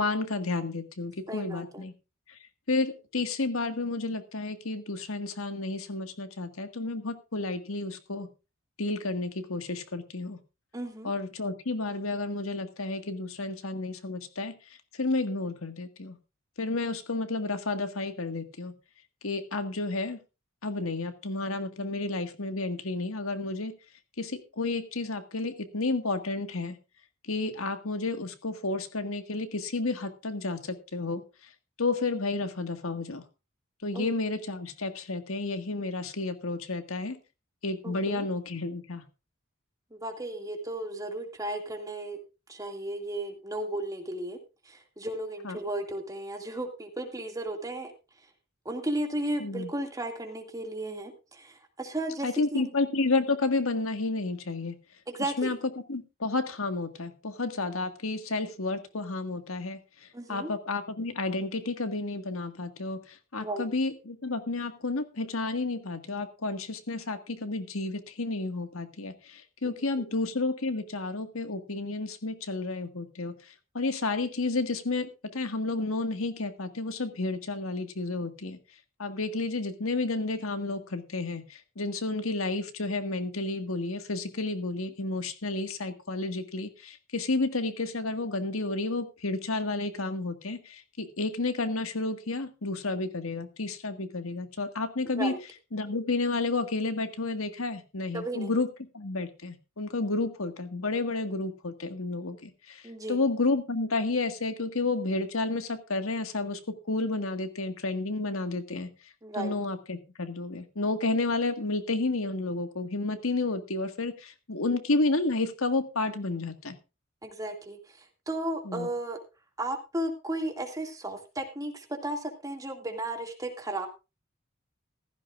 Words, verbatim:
मान का ध्यान देती हूँ कि सही कोई बात बात है। नहीं। फिर तीसरी बार भी मुझे लगता है कि दूसरा इंसान नहीं समझना चाहता है, तो मैं बहुत पोलाइटली उसको डील करने की कोशिश करती हूँ। हुँ, हुँ। और चौथी बार भी अगर मुझे लगता है कि दूसरा इंसान नहीं समझता है, फिर मैं इग्नोर कर देती हूँ। फिर मैं उसको मतलब रफ़ा-दफ़ाई कर देती हूँ कि अब जो है, अब नहीं, अब तुम्हारा मतलब मेरी लाइफ़ में भी एंट्री नहीं। अगर मुझे किसी कोई एक चीज़ आपके लिए इतनी इम्पोर्टेंट है कि आप मुझे उसको फ़ोर्स करने के लिए किसी भी हद तक जा सकते हो, तो फिर भई रफ़ा-दफ़ा हो जाओ। तो ये ओह! मेरे चार स्टेप्स रहते हैं, यही मेरा असली अप्रोच रहता है, एक ओके। बढ़िया नो कहने का। वाक़ई ये तो ज़रूर ट्राई करने चाहिए ये नो बोलने के लिए। जो लोग हाँ। इंट्रोवर्ट होते हैं या जो पीपल प्लीज़र होते हैं, उनके लिए तो ये हुँ। बिल्कुल ट्राई करने के लिए है। अच्छा आई जैसे थिंक कि पीपल प्लीज़र तो कभी बनना ही नहीं चाहिए। उसमें एग्ज़ैक्टली। आपको पता है बहुत हार्म होता है, बहुत ज़्यादा आपकी सेल्फ वर्थ को हार्म होता है। हुँ, आप हुँ। अप आप अपनी आइडेंटिटी कभी नहीं बना पाते हो। आप राइट। कभी मतलब अपने आप को ना पहचान ही नहीं पाते हो। आप कॉन्शसनेस आपकी कभी जीवित ही नहीं हो पाती है, क्योंकि आप दूसरों के विचारों पे ओपिनियंस में चल रहे होते हो। और ये सारी चीज़ें जिसमें पता है हम लोग नो नहीं कह पाते, वो सब भेड़-चाल वाली चीज़ें होती हैं। आप देख लीजिए जितने भी गंदे काम लोग करते हैं, जिनसे उनकी लाइफ जो है मेंटली बोलिए, फिज़िकली बोलिए, इमोशनली, साइकोलॉजिकली किसी भी तरीके से अगर वो गंदी हो रही है, वो भेड़-चाल वाले ही काम होते हैं कि एक ने करना शुरू किया, दूसरा भी करेगा, तीसरा भी करेगा, चौ आपने कभी राइट। दारू पीने वाले को अकेले बैठे हुए देखा है? नहीं, कभी वो नहीं। ग्रुप के साथ बैठते हैं। उनका ग्रुप होता है, बड़े-बड़े ग्रुप होते हैं उन लोगों के। जी। तो वो ग्रुप बनता ही ऐसे है क्योंकि वो भेड़-चाल में सब कर रहे हैं, सब उसको कूल बना देते हैं, ट्रेंडिंग बना देते हैं। तो नो राइट। आप कैसे कर दोगे? नो कहने वाले मिलते ही नहीं है उन लोगों को, हिम्मत ही नहीं होती और फिर उनकी भी ना लाइफ़ का वो पार्ट बन जाता है। एग्ज़ैक्टली। तो हुँ। अ, आप कोई ऐसे सॉफ्ट टेक्निक्स बता सकते हैं जो बिना रिश्ते खराब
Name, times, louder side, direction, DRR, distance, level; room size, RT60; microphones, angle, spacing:
voice 1, 0.0-1.9 2.3-2.4 2.7-8.3 8.8-10.4 11.0-14.5 14.9-16.2 16.6-18.7 19.2-20.2 20.6-23.7 24.2-26.8 27.2-31.2 31.8-33.2 33.8-37.2 37.6-39.0 45.4-45.6 49.4-49.7 52.2-54.8 55.2-55.6 55.9-78.6 79.0-95.3 95.7-98.7 98.9-106.6 106.9-108.9 109.4-116.8 118.6-118.9, left 3 dB, 85° left, 8 dB, 1.7 m, -31 dB
voice 2, 1.3-1.8 10.7-11.1 33.9-34.1 37.8-38.3 39.9-42.2 42.5-44.4 44.7-47.9 48.7-52.6 55.1-55.6 60.1-60.5 63.4-63.6 69.6-70.0 95.2-95.4 98.1-98.5 102.8-103.2 109.2-109.6 117.2-119.2 119.6-123.9, right 1 dB, 15° right, 4 dB, 2.2 m, -34 dB
15.5 x 14.5 x 2.4 m, 0.29 s
head